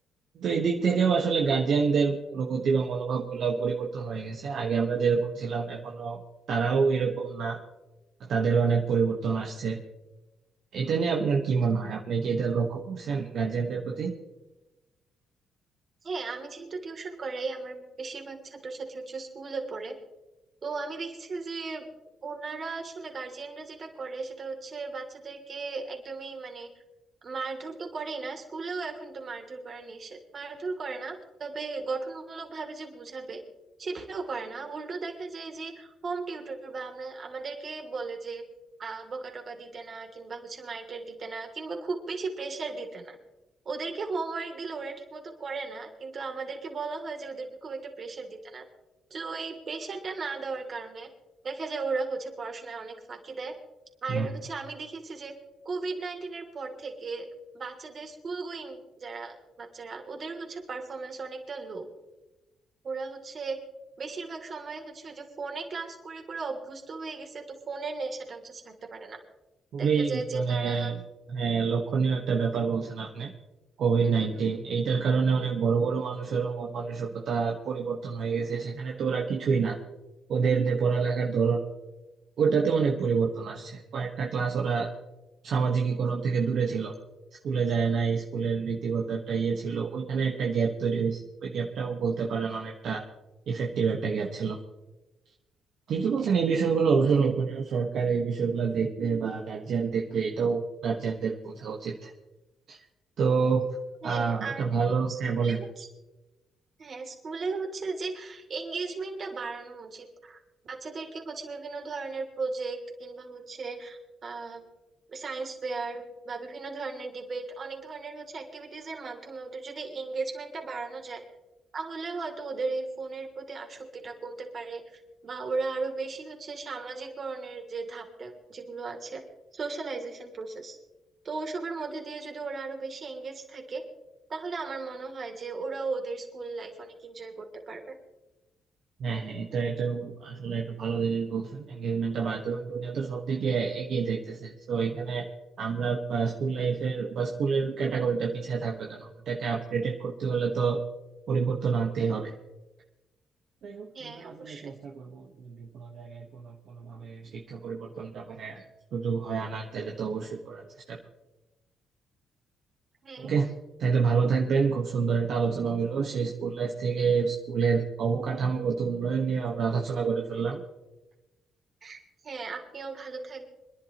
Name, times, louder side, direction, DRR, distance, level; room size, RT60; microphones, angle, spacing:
voice 1, 0.3-6.2 6.5-7.6 8.2-9.8 10.7-14.1 54.1-54.3 69.7-70.9 71.3-73.3 73.8-79.8 80.3-81.6 82.4-84.9 85.4-86.9 87.4-93.0 93.5-94.6 95.9-102.1 102.7-102.8 103.2-103.6 104.0-105.6 139.0-145.3 145.6-150.8 151.3-152.3 153.6-158.6 158.9-160.6 160.9-161.0 163.2-163.5 163.8-170.6, right 5 dB, 65° right, 1 dB, 1.3 m, -27 dB
voice 2, 16.0-19.9 20.6-21.9 22.2-26.7 27.2-33.4 33.8-38.4 38.8-43.2 43.6-48.6 49.1-51.1 51.4-53.5 54.0-55.3 55.6-57.3 57.5-61.9 62.8-63.6 64.0-69.2 69.8-70.9 74.0-74.4 104.0-104.6 105.1-105.9 106.8-114.7 115.1-121.2 121.7-129.2 129.5-130.8 131.2-133.8 134.3-138.0 153.9-154.7 163.0-163.3 171.8-173.4, right 4 dB, 45° right, 3 dB, 2.9 m, -36 dB
26.0 x 11.0 x 3.0 m, 1.1 s
cardioid pair, 90°, 0 cm